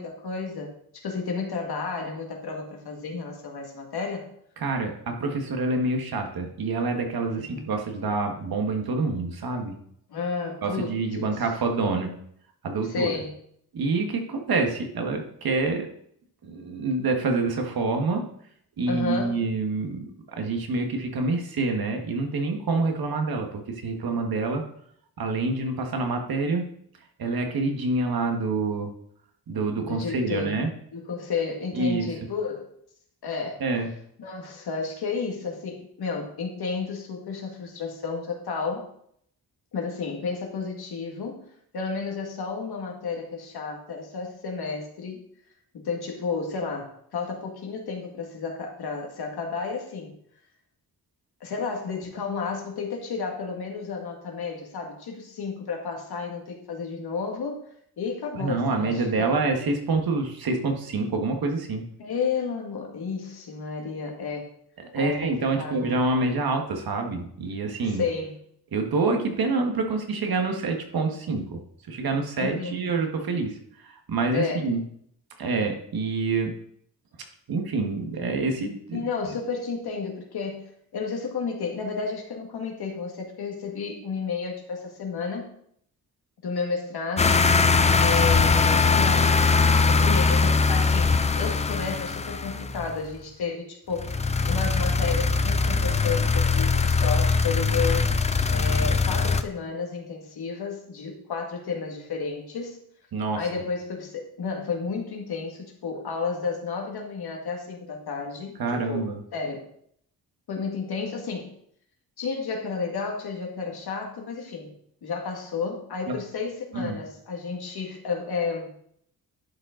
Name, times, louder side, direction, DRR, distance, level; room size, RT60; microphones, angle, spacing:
voice 1, 0.0-4.3 7.2-7.7 10.1-11.4 12.8-13.4 18.9-19.4 29.8-30.6 30.9-32.7 33.2-33.6 34.2-38.9 39.7-41.4 41.7-45.2 45.7-50.2 51.4-57.6 58.0-59.5 62.0-64.5 65.0-66.0 67.8-68.4 72.4-72.9 74.3-74.7 78.9-85.5 86.4-87.4 88.0-89.4 89.9-98.1 98.5-102.8 103.3-109.1 109.3-109.7 110.5-111.5 112.2-118.8, left 5 dB, 75° left, 1 dB, 1.9 m, -32 dB
voice 2, 4.6-9.8 10.6-12.1 12.6-13.2 13.7-15.9 16.4-18.2 18.8-20.0 20.3-24.6 25.2-26.6 27.2-28.9 29.5-30.7 31.7-32.1 33.6-33.9 58.4-61.8 64.9-68.0 68.7-71.6 71.9-73.6 74.1-74.8 75.4-76.5 77.5-79.1 103.1-103.4 108.6-109.2 116.1-116.2 116.7-117.0, right 3 dB, 65° right, 4 dB, 1.5 m, -27 dB
sound 1, 87.2-93.0 94.0-99.4, left 4 dB, 20° left, 0.4 m, -21 dB
11.0 x 5.2 x 3.8 m, 0.67 s
wide cardioid pair, 150°, 38 cm